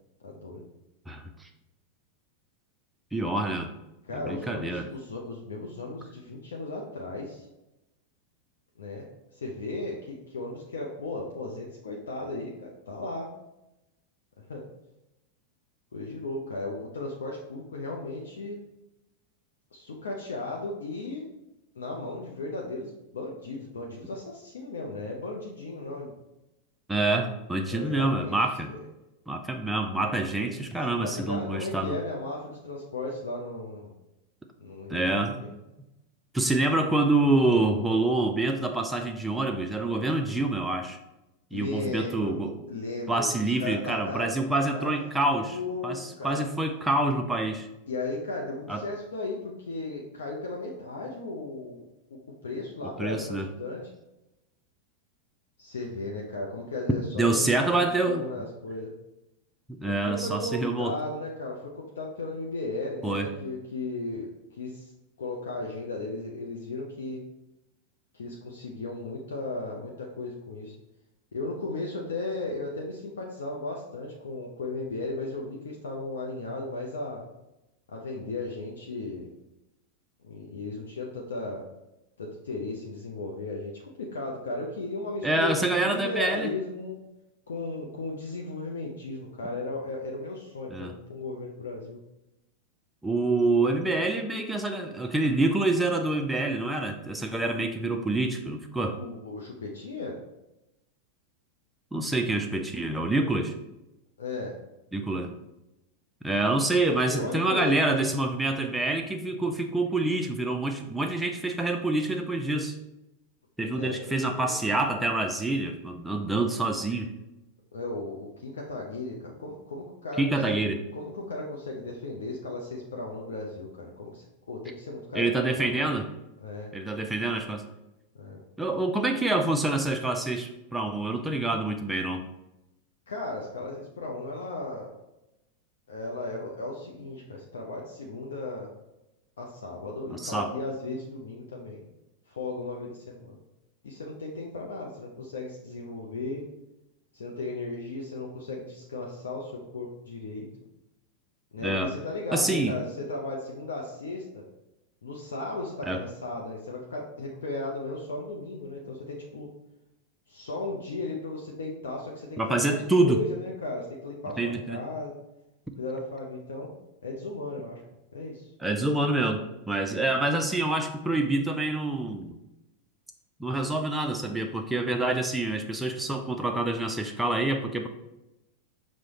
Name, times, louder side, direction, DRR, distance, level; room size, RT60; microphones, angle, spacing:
voice 1, 0.2-0.7 4.1-7.5 8.8-9.1 9.3-13.3 14.4-14.6 15.9-18.6 19.7-21.3 21.8-26.1 27.6-28.4 28.7-28.8 30.4-30.5 31.0-33.9 34.6-35.5 37.5-37.7 41.5-42.4 42.7-43.3 43.6-45.0 45.4-46.5 47.9-51.8 52.1-53.9 55.6-57.4 57.7-58.9 59.9-64.3 64.6-64.9 65.2-67.2 68.1-70.7 71.3-77.2 77.9-79.3 80.2-81.6 82.2-87.0 87.5-92.0 99.0-100.2 104.2-104.6 106.9-107.9 113.6-114.5 117.7-120.6 120.9-125.8 126.4-126.7 128.2-128.4 133.1-134.9 135.9-138.7 139.4-141.8 142.3-143.4 143.8-146.4 147.1-150.5 151.5-154.4 155.0-159.5 160.3-165.1 165.8-166.8 167.0-167.8 168.1-168.5, left 2 dB, 65° left, -1 dB, 0.5 m, -36 dB
voice 2, 1.1-1.5 3.1-3.7 4.1-4.9 26.9-28.7 29.3-32.0 34.9-35.4 36.3-41.0 41.5-42.6 43.1-45.6 45.8-47.7 48.7-48.8 53.0-53.5 57.2-58.3 59.7-60.9 63.0-63.3 85.2-86.5 90.7-90.9 93.0-99.0 101.9-103.5 104.9-105.3 106.2-112.8 113.6-117.1 120.2-120.8 125.1-126.1 126.7-127.6 128.6-132.3 140.1-140.5 151.6-151.9 152.3-152.8 155.9-156.0 162.4-163.2 164.4-164.8 168.6-172.4 173.4-177.9, right 2 dB, 5° right, 4 dB, 0.3 m, -27 dB
6.0 x 2.1 x 3.0 m, 0.94 s
figure-of-eight pair, 90°, 0 cm